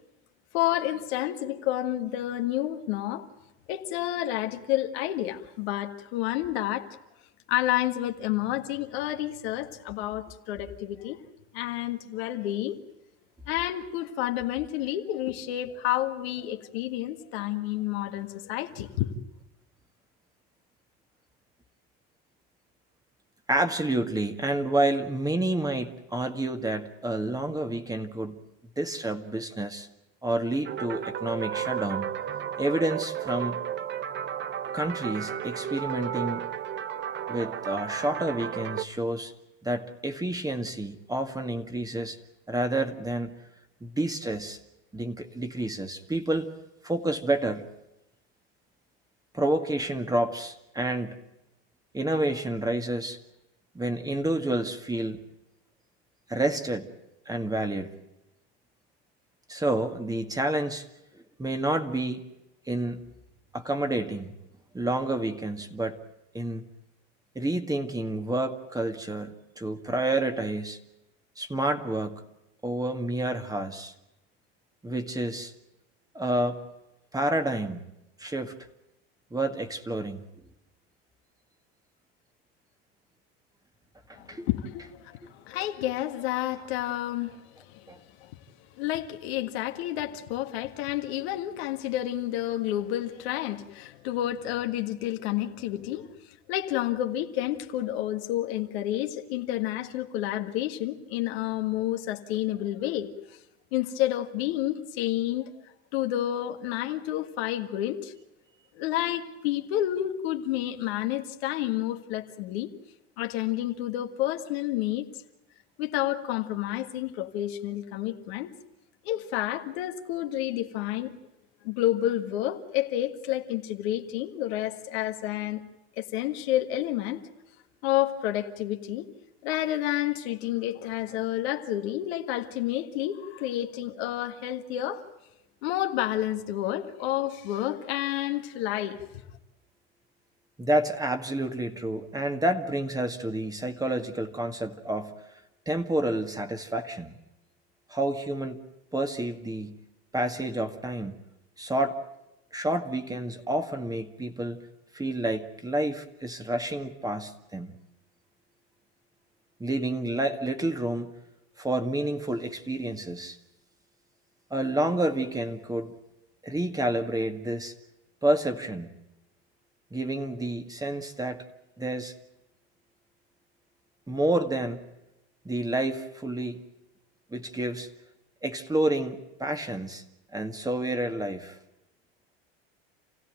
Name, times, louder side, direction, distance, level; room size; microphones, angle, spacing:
voice 1, 0.5-3.3 3.7-6.9 7.5-11.2 11.5-12.7 13.5-19.2 84.1-88.4 88.8-103.4 103.7-105.5 105.9-108.1 108.7-112.7 113.2-115.1 115.8-118.5 119.0-121.2 121.6-125.6 126.0-127.2 127.8-129.1 129.4-135.0 135.6-139.2, left 13 dB, 75° left, 1.9 m, -30 dB
voice 2, 23.5-28.4 28.8-29.9 30.2-32.1 32.6-33.6 34.7-36.5 37.3-39.3 39.6-42.2 42.5-43.4 43.8-44.6 44.9-46.5 46.8-47.7 49.3-51.2 51.9-53.2 53.7-55.2 56.3-56.9 57.3-58.0 59.5-60.9 61.4-62.2 62.7-63.1 63.5-64.3 64.7-66.0 66.3-66.7 67.4-70.8 71.4-72.2 72.6-73.9 74.8-75.5 76.1-76.7 77.1-77.9 78.2-78.6 79.3-80.2 84.3-84.5 87.9-88.0 140.6-145.2 145.7-147.2 147.9-148.6 148.9-149.8 150.1-151.2 151.6-152.1 152.5-154.7 154.9-157.7 159.6-161.1 161.6-163.4 164.5-165.9 166.4-167.7 168.2-168.9 169.9-171.4 171.8-172.1 174.1-174.9 175.5-176.6 177.3-177.9 178.4-180.0 180.3-181.6, right 1 dB, 10° right, 2.1 m, -29 dB
sound 1, 30.6-38.8, right 9 dB, 35° right, 0.9 m, -33 dB
28.5 x 16.0 x 9.2 m
hypercardioid pair, 85°, 32 cm